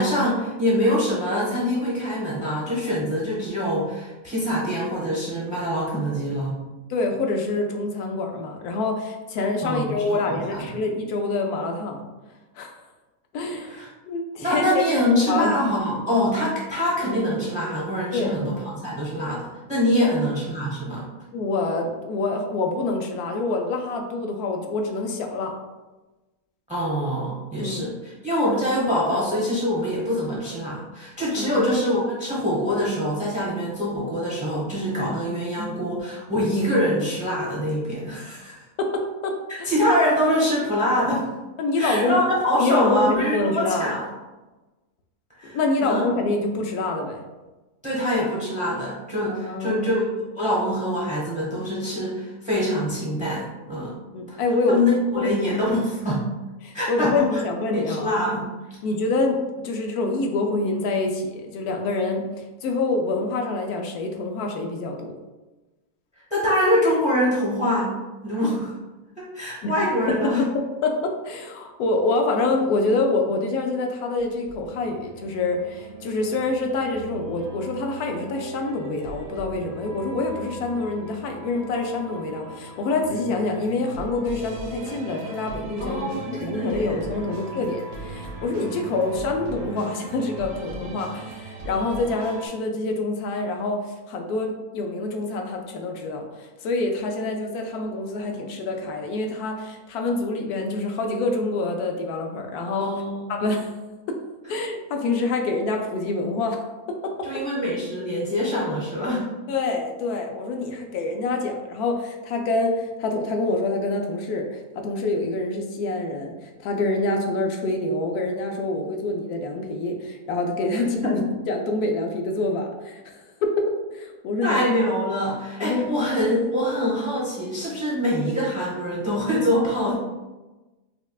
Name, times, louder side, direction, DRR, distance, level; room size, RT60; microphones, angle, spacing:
voice 1, 0.0-6.6 9.6-10.8 13.7-13.9 14.4-21.0 26.7-27.9 28.2-38.6 39.7-41.3 41.8-44.0 45.4-46.0 47.8-50.0 50.3-53.9 54.3-54.4 54.7-56.2 56.7-57.3 57.7-58.5 66.3-67.9 68.2-68.7 69.2-70.4 85.8-87.6 102.8-103.2 107.2-109.2 120.9-121.3 124.4-129.9, equal, 5° right, -6 dB, 0.7 m, -24 dB
voice 2, 6.9-12.0 12.6-12.7 13.3-14.7 15.3-15.7 18.1-18.4 20.0-20.1 21.3-25.6 27.6-27.9 28.4-28.6 31.4-31.8 35.6-35.9 38.8-39.7 41.6-42.2 42.6-43.9 45.5-47.2 49.3-49.9 54.1-54.9 55.1-55.4 56.6-58.1 58.8-62.2 62.6-65.1 69.6-69.7 70.1-103.0 103.3-103.7 104.1-104.2 104.5-106.6 106.9-107.4 109.5-121.2 121.5-124.6 125.6-125.9, left 2 dB, 90° left, 3 dB, 1.1 m, -26 dB
sound 1, 74.2-92.5, right 2 dB, 65° right, 1.0 m, -38 dB
5.6 x 2.2 x 2.3 m, 1.1 s
omnidirectional pair, 1.6 m